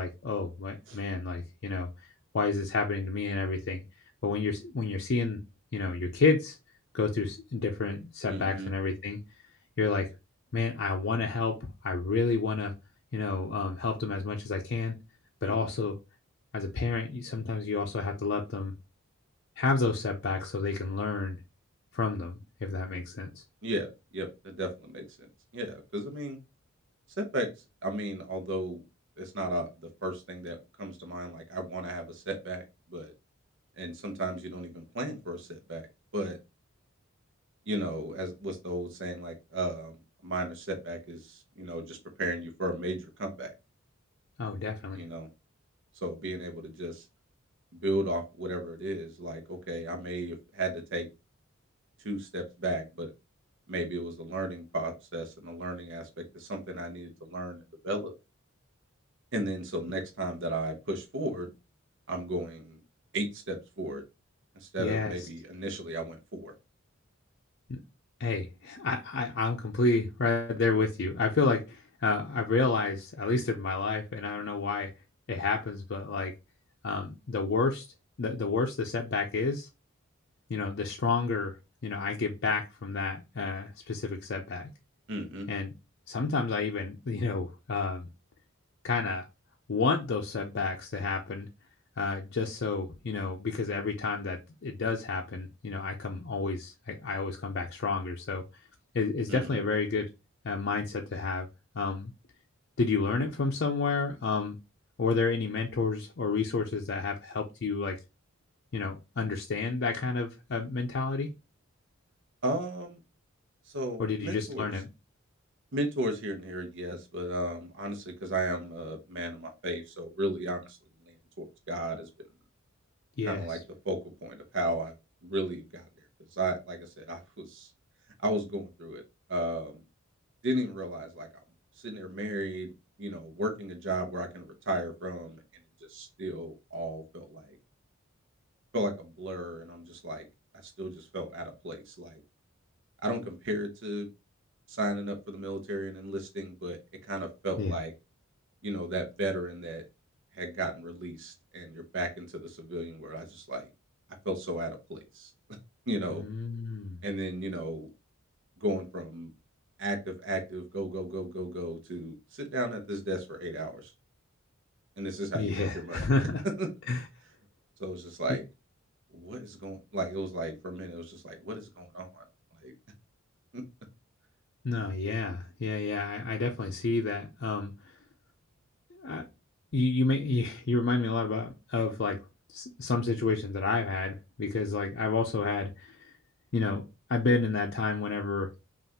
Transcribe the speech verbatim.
like, "Oh, my man, like, you know, why is this happening to me and everything?" But when you're s when you're seeing, you know, your kids go through s different setbacks and Mhm. everything, you're like, "Man, I wanna help. I really wanna, you know, um, help them as much as I can." But also, as a parent, you sometimes you also have to let them have those setbacks so they can learn from them, if that makes sense. Yeah, yep, that definitely makes sense. Yeah, because I mean, setbacks, I mean, although it's not, uh, the first thing that comes to mind, like, I wanna have a setback, but and sometimes you don't even plan for a setback, but, you know, as what's the old saying, like, um, "A minor setback is, you know, just preparing you for a major comeback," Oh, you definitely. know? So, being able to just build off whatever it is, like, okay, I may have had to take two steps back, but maybe it was a learning process and a learning aspect is something I needed to learn and develop. And then so next time that I push forward, I'm going eight steps forward instead of maybe Yes. initially I went four. N Hey, I I I'm completely right there with you. I feel like, uh, I've realized, at least in my life, and I don't know why it happens, but, like, um, the worst the the worse the setback is, you know, the stronger, you know, I get back from that, uh, specific setback. Mhm. And sometimes I even, you know, um, kinda want those setbacks to happen, uh, just so, you know, because every time that it does happen, you know, I come always I, I always come back stronger. So it, it's definitely a Mhm. very good uh, mindset to have. Um, did you learn it from somewhere? Um, or were there any mentors or resources that have helped you, like, you know, understand that kind of uh, mentality, Um or so did you just learn it? mentors mentors here and there, yes, but um honestly cuz I am a man of my faith, so really honestly leaning towards God has been kind of like Yes. the focal point of how I really got there cuz I like I said I was I was going through it. Um didn't even realize like I'm sitting there married, you know, working a job where I can retire from and it just still all felt like felt like a blur and I'm just like I still just felt out of place. Like I don't compare it to signing up for the military and enlisting, but it kind of felt Yeah. like, you know, that veteran that had gotten released and you're back into the civilian world. I just like I felt so out of place, you know. Mm, And then, you know, going from active, active, go, go, go, go, go to sit down at this desk for eight hours and this is how you make yeah. your money. So it's just like, what is going like it was like for a minute, it was just like, what is going on? Like No, yeah, yeah, yeah. I, I definitely see that. Um, I, you you make you, you remind me a lot about of like s- some situations that I've had because like I've also had, you know, I've been in that time whenever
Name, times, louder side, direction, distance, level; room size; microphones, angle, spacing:
voice 1, 0.0-1.9 2.3-3.8 4.2-5.4 5.7-6.6 6.9-9.2 9.8-10.1 10.5-11.6 11.8-12.7 13.1-15.0 15.4-16.0 16.5-18.7 19.6-21.4 21.9-23.4 44.4-45.0 64.8-65.1 67.7-67.8 68.2-74.9 75.3-76.3 76.8-77.9 78.2-79.7 80.5-81.5 81.8-84.7 85.5-85.7 86.1-88.1 88.8-89.3 89.7-91.5 92.0-98.4 98.9-100.1 100.4-101.5 101.7-102.1 102.8-104.6 105.0-108.0 108.7-111.3 114.0-114.9 123.2-123.6 147.6-147.7 156.1-157.0 165.3-166.4 166.9-167.0 168.3-168.4 174.6-177.7 178.9-179.3 179.7-182.2 182.5-186.1 186.5-186.8 187.1-188.5, left 4 dB, 55° left, 0.5 m, -30 dB
voice 2, 8.3-8.7 15.4-15.7 23.6-25.0 25.5-26.4 27.2-27.5 27.8-28.8 29.2-29.7 30.0-32.6 32.9-33.1 33.8-35.9 36.1-36.4 37.7-39.9 40.2-43.5 44.9-45.3 46.0-47.0 47.8-51.1 52.0-53.1 53.7-58.1 59.3-61.5 62.1-62.8 63.1-64.0 64.6-66.5 85.1-85.5 99.3-99.6 112.4-113.0 113.7-114.6 115.7-120.8 121.1-122.1 123.2-123.6 123.8-124.9 125.2-125.8 126.3-127.7 128.2-129.0 129.3-129.8 130.4-131.3 131.8-132.7 133.0-135.4 135.9-137.6 138.7-140.2 140.6-142.2 143.0-144.1 144.7-146.8 147.1-147.9 148.6-149.8 150.3-153.7 154.2-155.3 155.9-156.2 157.0-157.9 158.6-159.3 159.8-163.9 165.0-166.0 166.6-166.7 167.8-168.4 169.1-172.2 172.6-172.7 173.5-173.6, right 1 dB, 60° right, 0.8 m, -34 dB
5.4 x 2.5 x 2.8 m
head